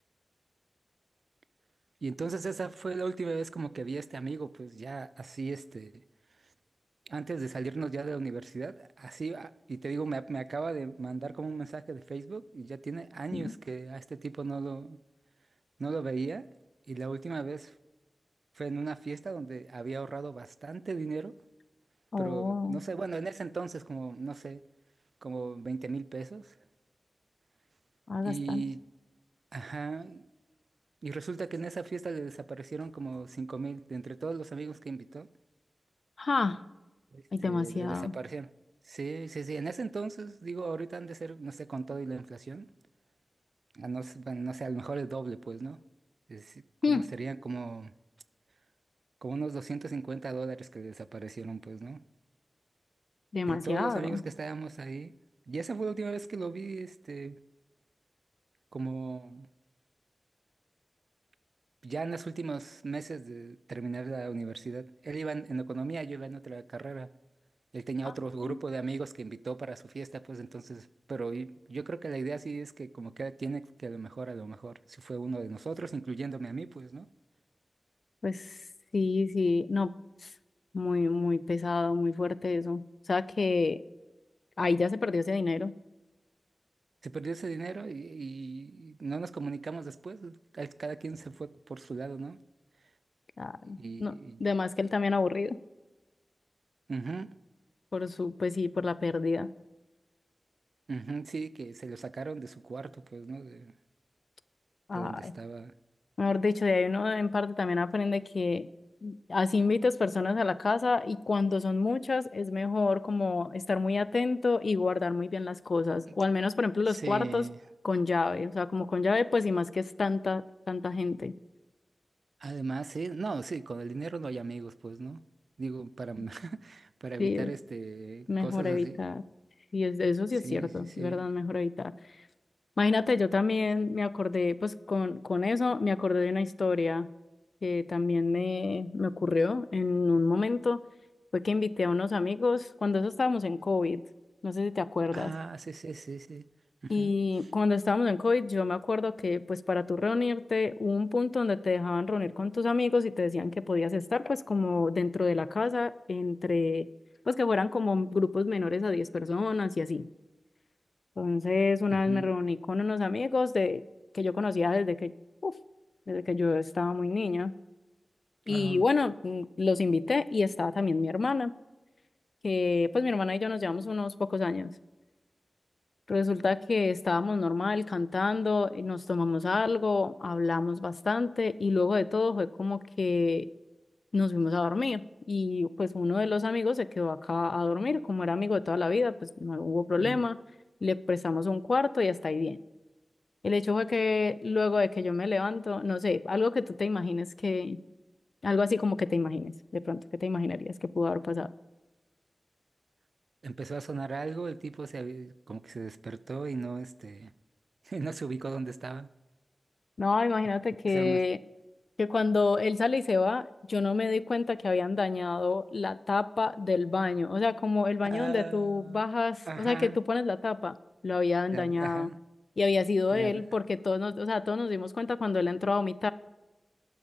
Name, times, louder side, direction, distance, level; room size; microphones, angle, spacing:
voice 1, 2.0-6.0 7.1-15.0 15.8-16.5 16.9-17.7 18.6-21.3 22.2-24.6 25.2-26.6 28.2-28.8 29.5-30.2 31.0-35.3 37.1-38.5 38.8-42.7 43.7-45.8 46.3-47.9 49.2-52.0 53.5-55.1 55.5-57.4 58.7-59.5 61.8-67.1 67.7-77.1 87.0-92.4 93.8-94.5 96.9-97.3 100.9-103.7 104.9-105.7 116.9-117.6 122.4-125.2 125.6-129.0 130.4-131.3 145.1-146.4 146.8-147.1 147.4-147.5 161.9-162.3 168.5-168.8 190.0-190.3 203.4-207.3 207.8-209.1 210.9-211.2 218.0-219.1 219.5-220.0 221.5-222.2 223.1-223.5, right 4 dB, 85° right, 0.4 m, -37 dB
voice 2, 22.1-22.8 28.1-28.6 36.2-36.6 37.3-38.1 46.8-47.0 53.3-54.2 68.5-68.6 78.2-78.6 78.9-80.0 80.7-83.8 84.6-85.7 93.4-94.1 94.4-95.6 97.9-99.5 104.9-105.3 106.2-108.7 109.0-117.5 117.8-121.3 127.2-127.5 128.3-129.2 129.7-131.9 132.8-137.1 137.6-140.8 141.3-144.0 144.4-145.3 146.9-156.9 157.3-160.1 161.2-163.8 164.1-165.1 165.4-165.5 166.1-167.5 168.5-171.5 172.4-174.7 176.1-183.5 184.1-185.0 185.3-190.4 190.8-192.6 193.4-197.8 198.4-201.5 210.0-211.4 212.0-220.7 221.0-222.1 222.6-226.1, left 4 dB, 80° left, 0.4 m, -28 dB
12.0 x 7.4 x 5.3 m
cardioid pair, 40°, 0 cm